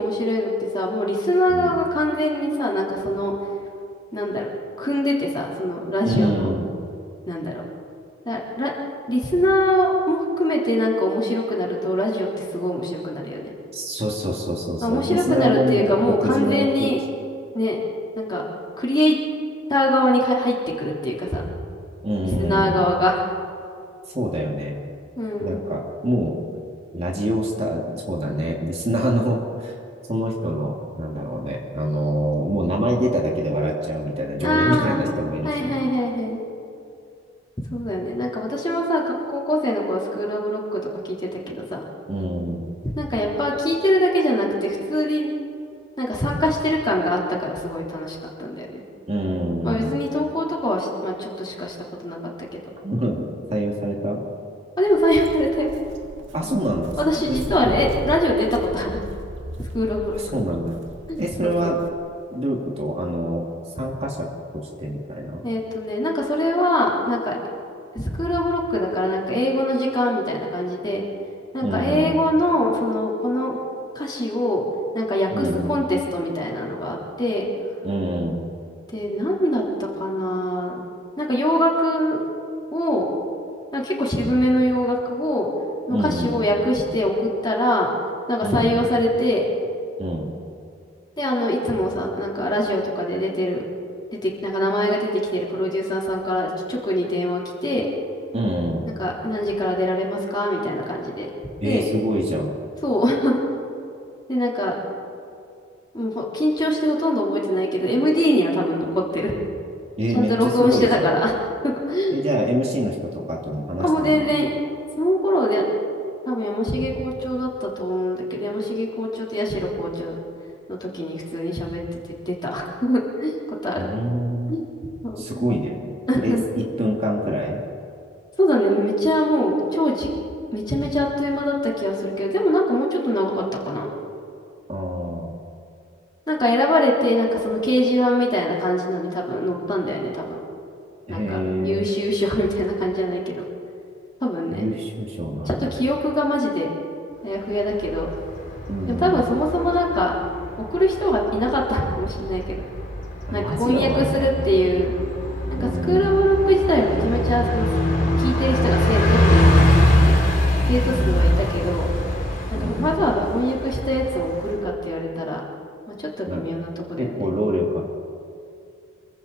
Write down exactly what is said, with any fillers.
面白いのってさ、もうリスナー側が完全にさ、なんかそのなんだろう組んでてさ、そのラジオのなんだろうだラリスナーも含めてなんか面白くなるとラジオってすごい面白くなるよね。そうそうそうそうそう。面白くなるっていうか、もう完全にね、なんかクリエイター側に入ってくるっていうかさ、リスナー側が。そうだよね。うん、なんかもうラジオスター、そうだね、リスナーのその人のなんだろうね、あのー、もう名前出ただけで笑っちゃうみたいな、常連みたいな人もいるし。はいはいはいはい。そうだよね。なんか私もさ、高校生の頃スクールオブロックとか聞いてたけどさ、うん、なんかやっぱ聞いてるだけじゃなくて普通になんか参加してる感があったからすごい楽しかったんだよね。うん、まあ別に投稿とかは、まあ、ちょっとしかしたことなかったけど。採用された？あ、でも採用されたよ。あ、そうなんですか。私実はね、ラジオ出たことある。スクールオブロック。そうなんだ。え、それはどういうこと？あの、参加者としてみたいな。えっとね、なんかそれは、なんか、スクールオブロックだから、なんか英語の時間みたいな感じで、なんか英語の、その、この歌詞を、なんか訳すコンテストみたいなのがあって、うん、で、なんだったかな、なんか洋楽を、なんか結構渋めの洋楽を、の歌詞を訳して送ったら、なんか採用されて、うん、で、あのいつもさ、なんかラジオとかで出てる、出てなんか名前が出てきてるプロデューサーさんから直に電話来て、うん、なんか何時から出られますかみたいな感じで。えー、すごいじゃん。そう。で、なんか、もう緊張してほとんど覚えてないけど、エムディー には多分残ってる。えー、ちゃんと録音してたから。じゃあ エムシー の人とかとも話してた？もう全然、その頃で、多分山重校長だったと思うんだけど、山重校長と八代校長の時に普通に喋ってて出たことある。すごいね。いっぷんかんくらい。そうだね、めちゃもう長時めちゃめちゃあっという間だった気がするけど、でもなんかもうちょっと長かったかな。あなんか選ばれて、なんかその掲示板みたいな感じなのに多分載ったんだよね、多分。なんか優秀賞みたいな感じじゃないけど。多分ね、ちょっと記憶がマジであやふやだけど、うん、でも多分そもそもなんか送る人がいなかったかもしれないけど、なんか翻訳するっていう、なんかスクールオブロック自体めちゃめちゃ聞いてる人が生徒数はいたけど、なんかわざわざ翻訳したやつを送るかって言われたら、まあ、ちょっと微妙なところで、ね、結構労力が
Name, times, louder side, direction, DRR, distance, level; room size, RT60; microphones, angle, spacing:
voice 1, 0.0-3.3 4.1-4.5 4.8-6.5 7.3-7.6 8.3-8.7 9.1-13.5 14.8-17.0 17.5-17.8 18.2-18.4 18.8-19.2 19.7-21.4 22.4-23.2 25.2-25.6 34.4-35.1 35.4-36.4 37.7-41.8 43.0-45.3 46.0-48.8 49.6-52.2 52.5-52.6 54.8-55.7 57.0-58.5 58.7-58.9 59.7-60.2 61.1-61.7 65.4-67.4 67.9-71.0 71.5-73.6 73.9-74.6 74.9-77.5 78.9-80.8 81.2-82.3 82.7-83.1 83.7-85.5 85.9-87.9 88.3-89.5 91.2-93.6 94.1-97.9 99.0-101.3 101.6-101.9 102.8-103.4 104.3-104.8 105.9-109.3 110.1-111.3 111.6-112.2 113.8-114.6 115.0-115.6 116.3-120.2 120.7-121.8 122.3-123.4 123.6-123.9 124.5-124.7 125.0-125.4 126.1-126.4 128.4-130.1 130.5-133.9 136.3-140.4 141.1-141.4 141.6-143.4 144.2-144.6 145.5-146.7 147.2-148.1 148.9-150.1 150.7-152.4 153.3-154.9 155.5-157.7 158.2-160.2 160.7-161.9 162.5-165.4 165.9-166.7 167.0-167.2, equal, 20° left, -3 dB, 3.8 m, -23 dB
voice 2, 6.0-6.7 13.7-16.9 22.0-22.8 24.1-24.7 25.4-26.4 26.9-29.8 30.1-35.8 42.1-42.7 49.1-50.0 52.8-53.2 53.5-54.2 56.3-57.0 57.3-57.9 60.1-60.8 61.2-61.8 62.3-63.4 63.8-64.3 64.5-65.4 71.6-72.1 75.3-75.7 77.8-78.4 85.9-86.3 88.4-88.7 90.0-90.3 98.3-98.9 101.6-102.5 110.0-111.1 112.1-114.4 123.8-124.5 125.2-125.8 126.2-127.6 134.7-135.3 141.1-141.9 144.5-145.7 148.7-149.2 153.3-154.3 155.6-156.1 160.8-161.3 162.5-163.0 166.3-166.4 167.0-167.8, equal, 30° right, 0 dB, 2.5 m, -25 dB
Walk footsteps, 54.9-61.9, equal, 80° right, 1.9 m, -37 dB
Bus, 147.5-164.6, left 1 dB, 45° left, 3.2 m, -23 dB
28.0 x 23.5 x 4.3 m, 2.4 s
head